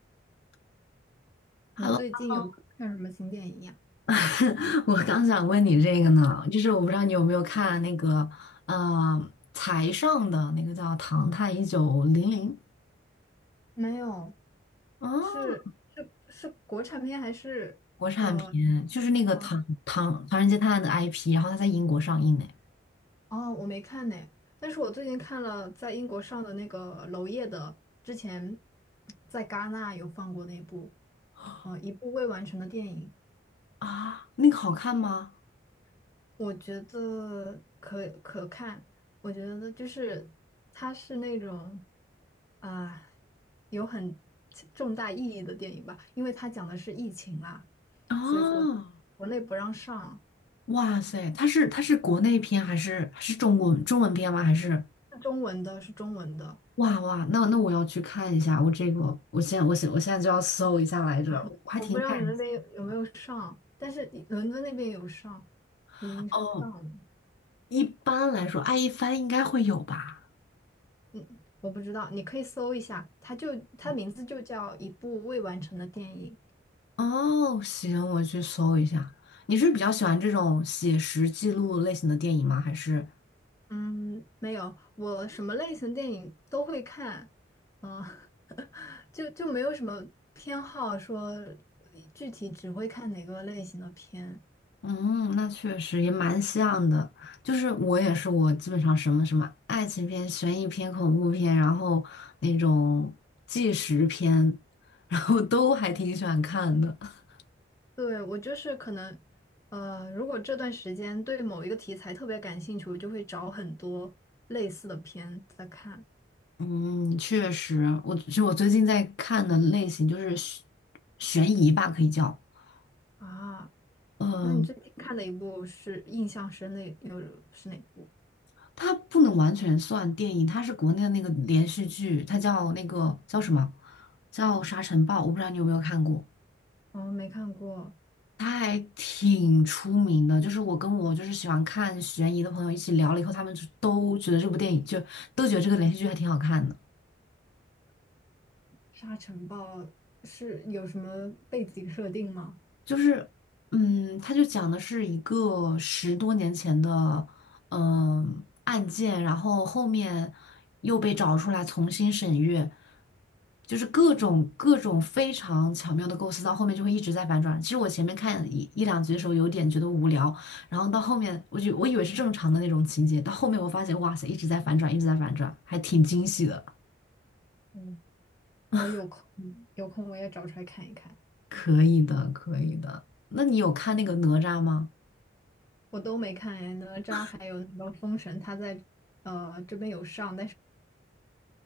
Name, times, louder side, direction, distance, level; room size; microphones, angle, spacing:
voice 1, 1.8-2.5 2.8-3.8 13.8-14.3 15.2-15.6 16.0-17.7 18.2-18.5 19.3-19.6 23.3-24.3 24.6-27.8 28.0-28.6 29.3-30.9 31.6-33.1 36.4-38.9 39.2-40.3 40.7-41.9 42.6-43.1 43.7-44.2 44.5-47.6 48.3-48.7 49.2-50.2 55.1-56.6 61.3-65.4 66.0-66.3 66.6-67.1 71.1-76.4 83.7-87.3 87.8-91.6 91.9-94.4 108.0-109.2 109.7-114.1 114.5-116.0 123.2-123.7 124.4-128.1 136.9-137.9 148.9-149.9 150.2-152.6 177.7-178.0 178.7-181.1 185.9-188.8 189.2-190.5, left 1 dB, 15° left, 0.6 m, -36 dB
voice 2, 4.1-12.6 15.0-15.5 18.0-22.5 31.4-31.7 33.8-35.3 48.1-48.8 50.7-54.9 56.8-62.3 65.9-66.7 67.7-70.2 77.0-83.1 94.8-103.1 103.5-104.6 105.1-107.2 116.6-120.6 121.2-122.4 124.2-124.7 128.6-134.0 134.3-136.2 138.4-146.8 152.9-153.3 153.7-157.3 157.7-162.8 163.7-176.6 178.7-179.0 181.5-183.0 183.3-184.9 187.1-187.3, left 4 dB, 65° left, 0.4 m, -26 dB
3.1 x 2.2 x 2.3 m
head